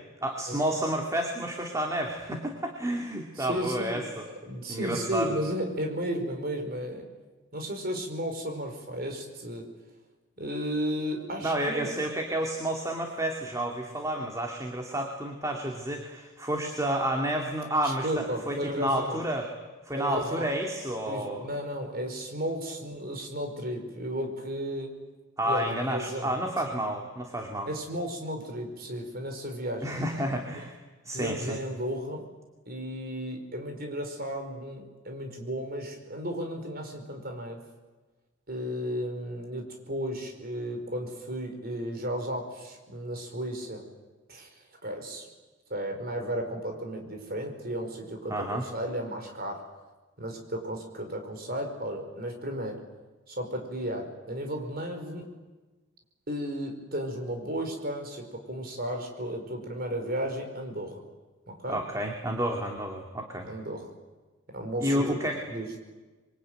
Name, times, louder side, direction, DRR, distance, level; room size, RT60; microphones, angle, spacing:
voice 1, 0.2-4.0 4.7-5.3 11.4-19.5 19.9-21.5 25.4-27.7 29.8-30.8 31.0-31.6 48.3-48.6 61.7-63.5 64.8-65.4, right 1 dB, 15° right, 1 dB, 2.5 m, -30 dB
voice 2, 3.3-4.0 4.4-7.1 7.5-9.7 10.4-11.9 17.8-19.2 20.0-20.5 21.1-24.9 25.4-26.4 27.6-29.9 31.1-32.2 32.7-37.6 38.5-43.8 44.3-45.3 45.7-49.6 50.2-52.8 53.3-55.3 56.3-61.0 61.5-61.8 63.4-64.0 64.5-65.2 65.5-65.7, equal, 45° right, 4 dB, 5.1 m, -34 dB
27.0 x 23.0 x 9.2 m, 1.2 s
head